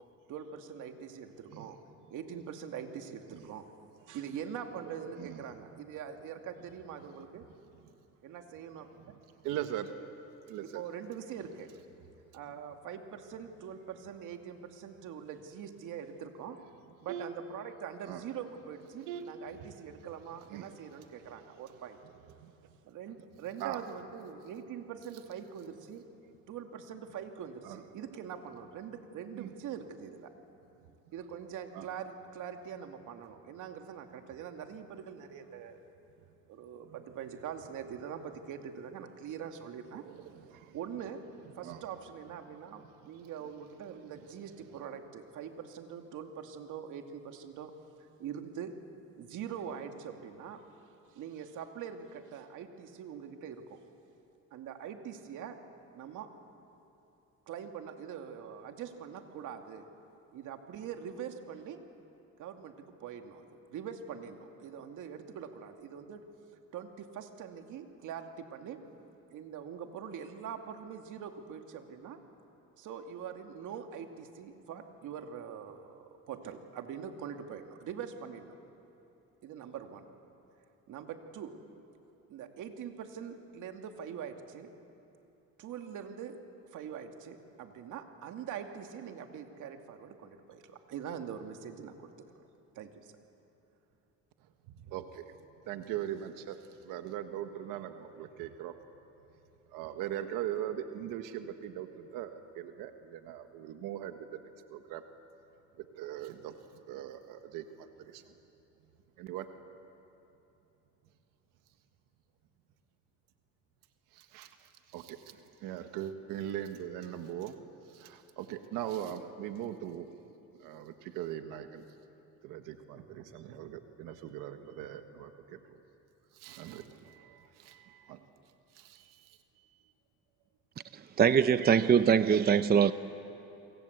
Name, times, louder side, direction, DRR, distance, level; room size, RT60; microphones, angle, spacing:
voice 1, 0.3-1.8 2.1-3.7 4.0-7.4 8.2-9.2 10.6-11.7 12.3-22.2 22.8-26.0 26.5-30.3 31.1-35.8 36.5-40.0 40.7-41.2 41.6-47.7 48.2-48.7 49.2-50.6 51.1-53.8 54.5-55.6 55.9-56.3 57.5-59.9 60.3-61.8 62.4-66.2 66.7-68.8 69.3-72.2 72.8-78.5 79.4-80.1 80.9-81.5 82.3-84.7 85.6-86.4 86.7-92.1 92.7-93.1, right 8 dB, 70° right, 5 dB, 2.5 m, -43 dB
voice 2, 5.0-5.4 8.7-9.9 10.5-10.8 17.1-17.3 18.0-18.2 19.1-19.3 20.5-20.7 21.3-21.4 22.4-22.7 23.6-23.8 27.6-27.8 29.3-29.5 31.7-31.9 36.9-37.0 40.0-40.8 41.6-41.8 94.8-95.4 95.6-98.7 99.7-104.4 104.7-105.0 105.8-106.5 106.9-108.2 109.2-109.5 114.1-117.6 117.9-120.1 120.6-121.8 122.4-125.6 126.3-128.2 128.7-129.4, right 11 dB, 90° right, 7 dB, 1.6 m, -41 dB
voice 3, 131.2-132.9, right 7 dB, 30° right, 12 dB, 0.7 m, -23 dB
28.5 x 24.5 x 8.2 m, 2.9 s
cardioid pair, 110°, 32 cm